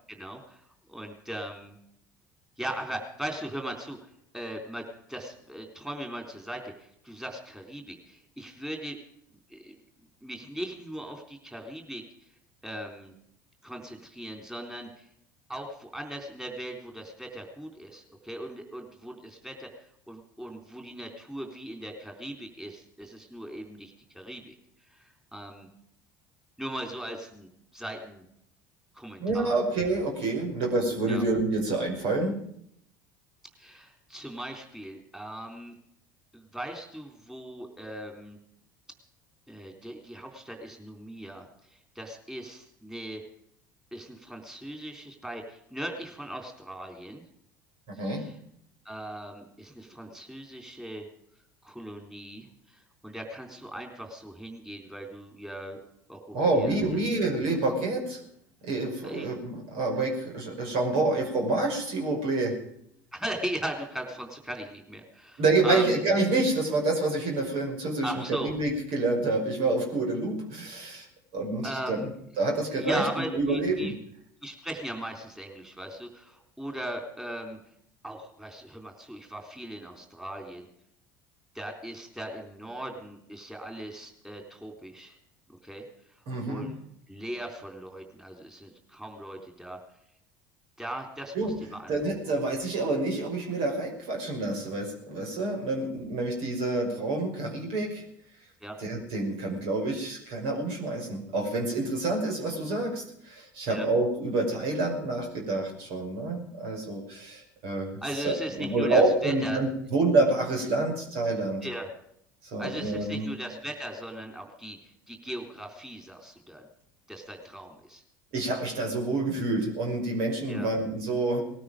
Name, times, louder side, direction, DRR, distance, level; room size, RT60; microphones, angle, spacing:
voice 1, 0.1-0.6 0.9-1.8 2.6-4.0 4.3-9.0 9.5-9.7 10.2-12.0 12.6-13.1 13.6-15.1 15.5-19.7 20.1-24.5 24.9-25.7 26.6-28.3 29.0-29.6 31.1-31.2 33.6-35.8 36.3-38.4 39.5-43.2 43.9-47.2 47.9-48.4 48.9-51.1 51.6-55.8 56.1-57.0 59.0-59.3 63.1-66.0 68.0-68.5 71.6-72.1 72.7-73.9 74.4-77.6 78.0-80.7 81.5-85.2 85.6-85.8 86.5-86.8 87.1-89.8 90.8-91.3 91.6-91.9 98.6-98.8 103.7-103.9 108.0-109.6 111.6-112.0 112.6-116.7 117.1-118.0 120.5-120.7, right 1 dB, 5° right, 3 dB, 3.9 m, -39 dB
voice 2, 29.2-32.4 47.9-48.2 56.3-58.2 58.6-62.6 65.4-71.1 71.3-72.1 72.4-73.9 86.3-86.7 91.3-91.5 91.9-98.0 98.8-111.7 112.5-113.3 118.3-121.4, right 2 dB, 65° right, 2 dB, 5.6 m, -28 dB
19.5 x 13.0 x 5.1 m, 0.69 s
hypercardioid pair, 75°, 10 cm